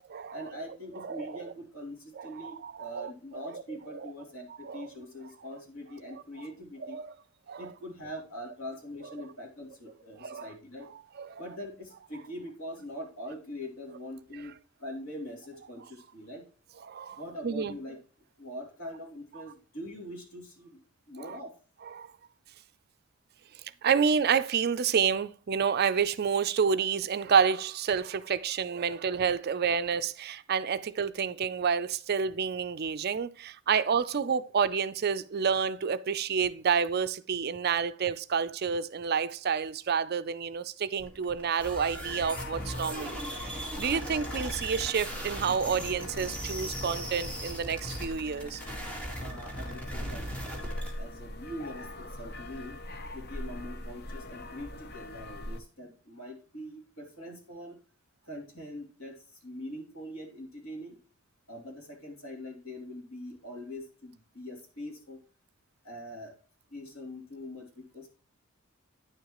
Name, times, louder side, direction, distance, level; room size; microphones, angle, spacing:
voice 1, 0.3-7.0 7.6-10.9 11.4-14.5 14.8-16.4 17.2-18.0 18.4-20.8 21.1-21.6 49.2-50.7 51.0-52.8 53.1-57.8 58.3-61.0 61.5-65.2 65.8-66.3 66.7-68.1, equal, 75° left, 2.8 m, -43 dB
voice 2, 0.9-1.5 2.2-3.4 3.9-4.1 4.6-4.9 6.1-6.2 6.8-7.1 7.5-7.7 10.2-10.5 11.2-11.4 16.8-17.8 21.2-21.4 21.9-22.1 23.6-48.6, right 6 dB, 45° right, 0.4 m, -29 dB
sound 1, 41.0-50.9, right 1 dB, 5° left, 1.6 m, -38 dB
sound 2, 42.0-55.6, left 1 dB, 50° left, 0.8 m, -42 dB
9.5 x 6.7 x 3.0 m
head